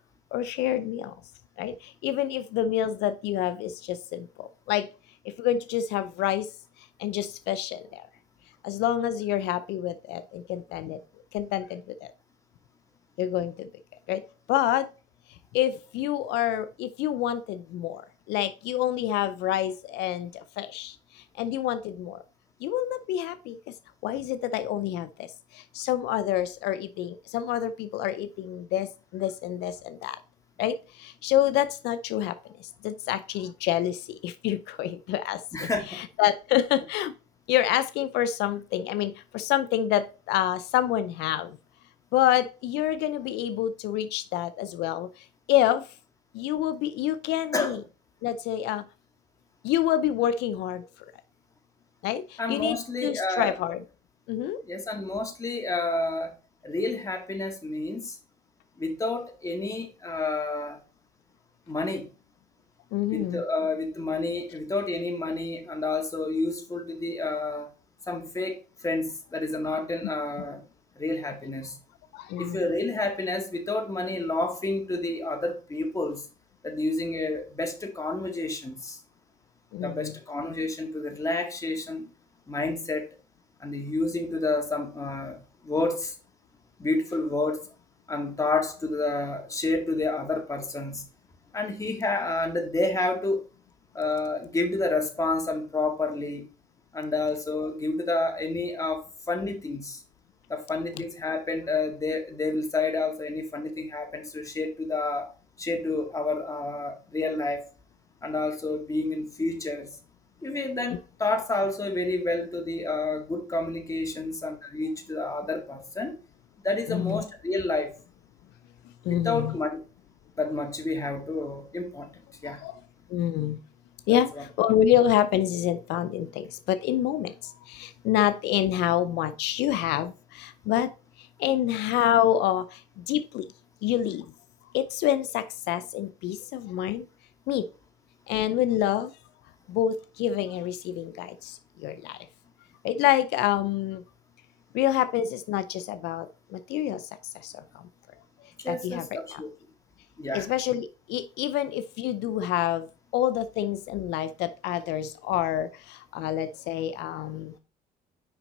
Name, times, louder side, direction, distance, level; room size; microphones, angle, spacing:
voice 1, 0.3-1.1 1.6-4.9 5.4-6.5 7.0-8.0 8.6-11.0 11.3-12.1 13.2-13.7 14.1-14.2 14.5-14.9 15.5-18.0 18.3-22.2 22.6-23.7 24.0-25.3 25.5-30.2 30.6-32.4 32.8-37.1 37.5-41.6 42.1-45.1 45.5-45.9 46.3-47.8 48.2-48.8 49.6-50.8 52.0-53.8 54.3-54.6 62.9-63.4 72.1-72.6 79.7-80.1 101.0-101.1 116.9-117.2 119.0-119.6 122.6-122.7 123.1-123.6 124.1-130.9 131.4-133.4 133.8-134.2 134.7-137.1 137.5-137.7 138.3-139.1 139.7-142.2 142.8-144.0 144.7-147.0 147.3-147.6 148.7-149.1 149.3-149.4 150.3-152.9 153.1-157.6, left 12 dB, 85° left, 0.5 m, -27 dB
voice 2, 35.5-36.0 47.5-47.8 52.4-53.6 54.4-56.4 56.6-58.2 58.8-60.8 61.7-62.1 63.1-67.7 68.1-70.6 71.0-71.8 72.4-76.3 76.6-79.0 79.8-82.1 82.5-83.1 83.6-86.2 86.8-87.6 88.1-91.1 91.5-93.5 93.9-96.5 96.9-100.0 100.5-105.3 105.6-107.7 108.2-109.9 110.4-116.1 116.6-118.0 119.1-119.8 120.4-122.1 122.4-122.6 124.1-124.5 148.6-149.5 150.2-150.5, left 2 dB, 20° left, 1.8 m, -29 dB
6.0 x 5.3 x 3.9 m
cardioid pair, 110°, 17 cm